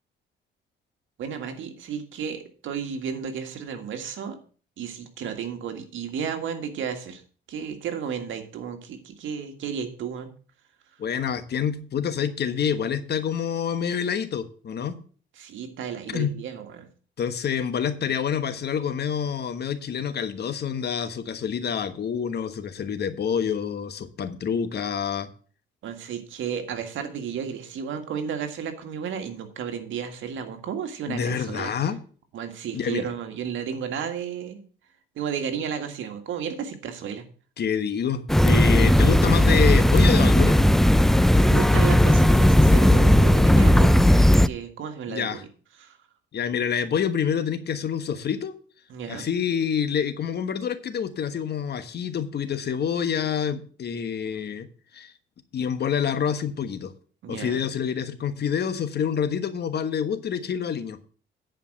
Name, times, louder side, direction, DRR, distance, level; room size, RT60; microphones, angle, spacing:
voice 1, 1.2-4.4 4.8-7.2 7.5-10.3 15.4-16.9 25.8-31.7 32.3-34.6 35.2-37.2 41.5-45.5 45.8-46.0 48.9-49.3 57.2-57.6, right 7 dB, 75° right, 6 dB, 1.8 m, -33 dB
voice 2, 11.0-15.0 16.1-16.3 17.2-25.3 31.1-32.0 32.7-33.1 37.6-40.6 45.1-45.4 46.3-48.6 49.1-54.7 54.9-55.1 55.5-56.9 57.3-61.0, left 7 dB, 55° left, 10 dB, 1.3 m, -27 dB
sound 1, 38.3-44.5, left 1 dB, ahead, 0.4 m, -16 dB
10.0 x 5.2 x 7.3 m, 0.42 s
cardioid pair, 90°, 20 cm